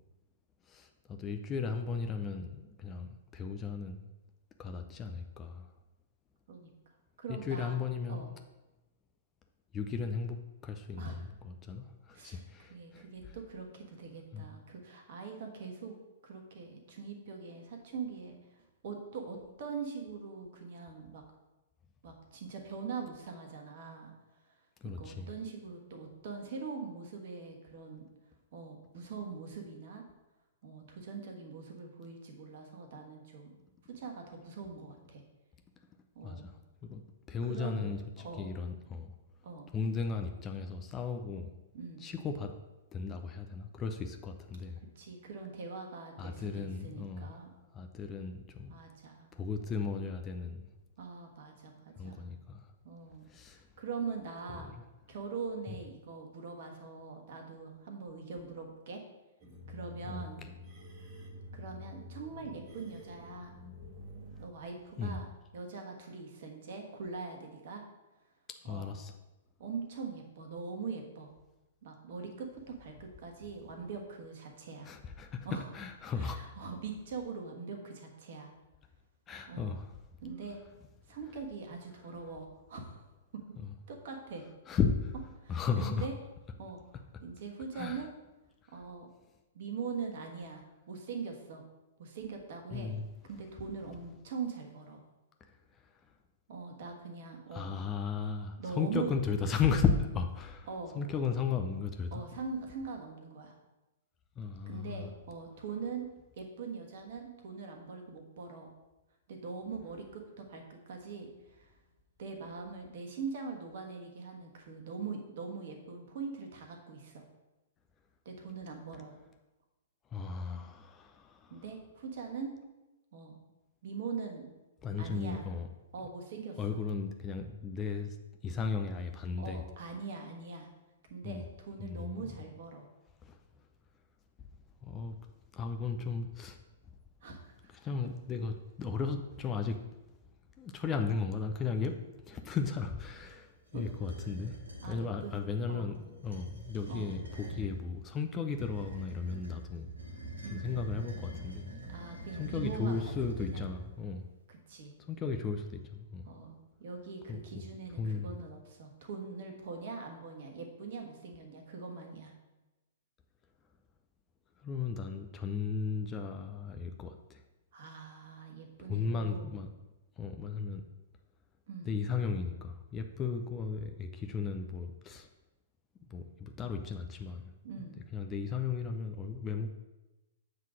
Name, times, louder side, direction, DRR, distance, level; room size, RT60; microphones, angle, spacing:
voice 1, 0.7-4.1 4.6-5.7 7.3-8.3 9.7-10.4 10.6-11.2 11.4-13.0 14.3-14.4 24.8-25.3 36.2-36.5 36.8-37.0 37.3-38.0 38.4-39.1 39.7-41.5 42.0-42.5 42.9-44.8 46.2-47.4 47.7-48.7 49.3-50.7 52.0-52.6 53.3-53.7 55.7-55.8 60.1-60.2 65.0-65.2 68.6-69.1 74.8-75.5 75.7-76.4 79.3-79.9 83.6-83.7 84.7-85.1 85.5-86.1 87.7-88.0 92.7-93.0 97.5-100.7 100.9-102.2 104.4-105.1 120.1-121.5 124.8-125.7 126.6-128.2 128.4-129.6 131.2-131.4 131.8-132.3 133.2-133.4 134.8-135.2 135.5-136.6 137.8-139.8 140.6-142.0 142.3-144.5 144.8-149.9 150.5-151.7 152.4-154.2 155.1-156.2 157.3-157.6 158.0-158.3 164.6-167.4 168.9-169.7 170.2-170.8 171.9-175.3 176.1-177.4 178.1-179.7, left 5 dB, 20° left, 5 dB, 0.6 m, -35 dB
voice 2, 7.2-7.8 8.1-8.3 11.0-11.3 12.1-15.9 16.2-21.2 22.0-24.1 25.0-28.0 28.5-30.0 30.6-33.5 33.9-35.2 36.1-36.4 37.4-38.5 39.4-39.7 41.7-42.0 44.9-47.5 48.7-49.3 51.0-52.2 52.8-53.3 53.8-54.8 55.1-59.0 59.7-60.4 61.5-63.6 64.4-67.8 68.7-68.9 69.6-71.3 71.8-74.9 75.4-75.7 76.2-78.5 79.5-79.7 80.2-80.6 81.1-83.0 83.9-84.5 85.4-86.1 86.6-86.8 87.2-88.1 88.7-89.1 89.5-91.6 92.0-92.9 93.3-95.0 96.5-97.8 98.6-99.1 100.7-101.0 102.1-103.5 104.7-106.1 106.4-108.7 109.3-111.7 112.2-117.2 118.2-119.1 121.5-122.5 123.1-123.3 123.8-124.5 125.0-125.5 125.9-126.8 129.4-130.7 131.1-132.9 137.2-137.5 143.7-143.8 144.8-145.3 145.7-145.9 146.9-147.1 150.4-150.7 151.9-153.7 154.5-154.9 156.2-162.3 167.7-169.5 171.7-171.9 177.6-177.9, right 5 dB, 50° right, 3 dB, 1.4 m, -42 dB
sound 1, 59.4-64.5, left 2 dB, 35° right, 1.5 m, -48 dB
sound 2, 143.7-145.0 146.1-147.7 148.5-154.0, right 1 dB, 70° right, 1.9 m, -43 dB
7.3 x 3.9 x 6.3 m, 1.0 s
figure-of-eight pair, 110°, 0 cm